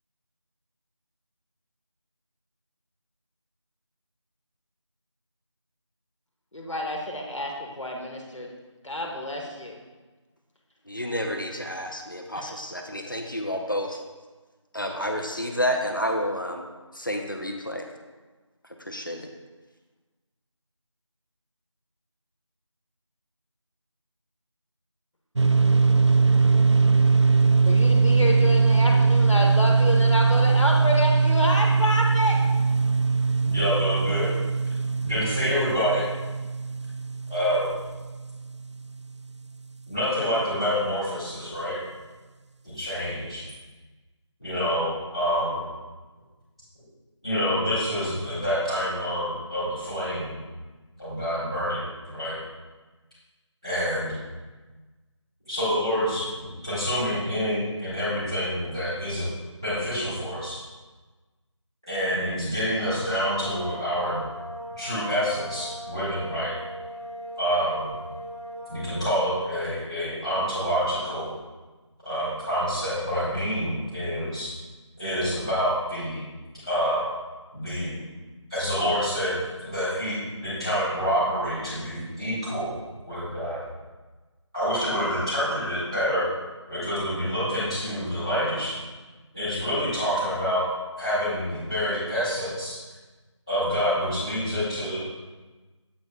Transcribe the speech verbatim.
You're right, I should have asked before I ministered. God bless you. You never need to ask me, Apostle Stephanie. Thank you all both. Um, I received that, and I will um, save the replay. I appreciate it. For you to be here during the afternoon, I love you, and then I'll go to Alfred after you. Hi, Prophet! Y'all doing good? Good to see everybody. Uh, nothing like the metamorphosis, right? The change. You know, um, you know, this is that time of, of the flame of God burning, right? And so the Lord's consuming any and everything that isn't beneficial for us. And He's getting us down to our true essence with Him, right? Um, you can call it a, a ontological uh, concept. What I mean is, is about the, uh, the, as the Lord said, that He encountered robbery to be equal with God. I wish they would have interpreted it better, because when you look into the language, it's really talking about having the very essence of God, which leads into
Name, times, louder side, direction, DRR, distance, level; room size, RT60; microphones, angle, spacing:
voice 1, 6.5-8.5 8.8-9.8 12.3-12.4 27.7-32.4, left 1 dB, 75° left, 0 dB, 1.2 m, -28 dB
voice 2, 10.9-14.0 14.7-16.6 16.9-17.9 18.6-19.3, equal, 40° left, 3 dB, 0.6 m, -30 dB
sound 1, 25.4-38.9, right 4 dB, 65° right, 0.4 m, -21 dB
voice 3, 33.4-34.3 35.0-36.0 37.3-37.7 39.9-41.8 42.6-43.4 44.4-45.7 47.2-50.4 51.0-52.4 53.6-54.1 55.5-59.3 59.6-60.6 61.8-64.2 64.8-66.5 67.4-67.9 68.7-71.3 72.0-74.5 75.0-76.2 76.6-77.1 77.5-78.0 78.5-82.7 83.1-83.6 84.5-86.2 86.7-88.7 89.3-92.8 93.5-95.1, equal, 10° right, -16 dB, 1.9 m, -27 dB
sound 2, 62.6-69.3, equal, 30° right, 1.4 m, -39 dB
7.8 x 6.6 x 2.3 m, 1.3 s
figure-of-eight pair, 180°, 16 cm